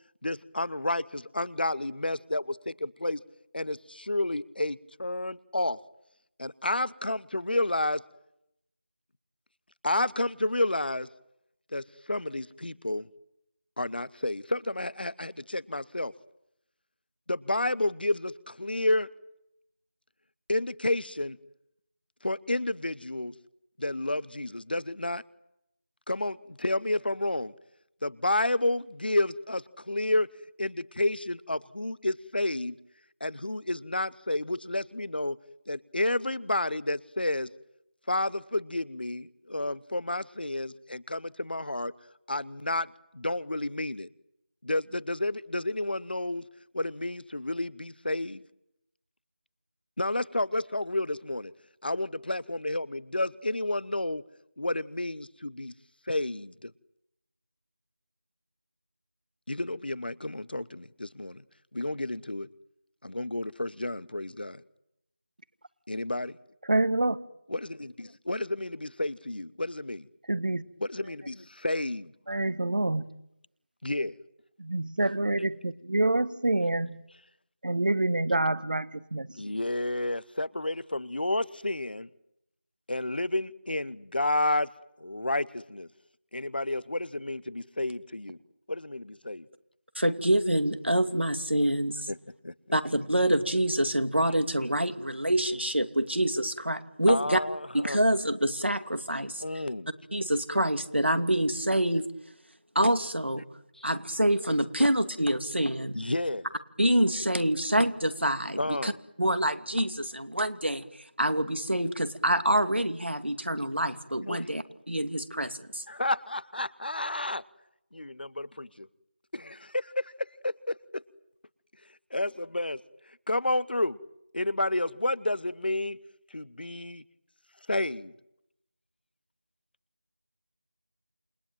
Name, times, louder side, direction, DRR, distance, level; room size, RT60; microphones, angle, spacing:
voice 1, 0.2-3.2 3.5-5.8 6.4-8.0 9.8-11.1 11.7-11.8 12.1-13.1 13.8-16.1 17.3-19.1 20.5-21.4 22.2-23.3 23.8-25.2 26.1-27.5 28.0-30.3 30.6-32.8 33.2-35.4 35.7-37.5 38.1-41.9 42.3-42.9 43.1-44.1 44.6-46.4 46.7-48.4 50.0-51.5 51.8-54.2 54.6-55.7 56.1-56.7 59.5-61.4 61.7-62.5 63.0-64.6 65.9-66.3 67.5-70.0 70.8-72.1 73.8-74.1 79.4-82.1 82.9-84.7 85.0-85.9 86.3-88.4 88.7-89.4 92.1-92.2 92.4-92.8 97.1-98.0 99.4-99.9 103.8-103.9 105.9-106.5 108.6-109.0 114.3-114.4 115.9-117.4 117.9-118.9 119.3-120.0 120.4-120.7 122.1-122.8 123.3-124.0 124.3-126.0 126.3-127.0 127.7-128.1, left 2 dB, 60° left, 20 dB, 1.0 m, -30 dB
voice 2, 66.6-67.2 70.3-70.6 72.3-73.1 74.6-77.0 77.6-79.3, right 2 dB, 50° right, 17 dB, 1.3 m, -27 dB
voice 3, 90.0-92.1 92.7-97.4 97.7-99.4 100.1-102.0 102.7-103.4 103.8-106.0 106.8-108.9 109.2-110.9 111.2-115.8, right 1 dB, 85° right, 9 dB, 2.6 m, -26 dB
28.5 x 20.5 x 9.2 m, 0.82 s
figure-of-eight pair, 170°, 6 cm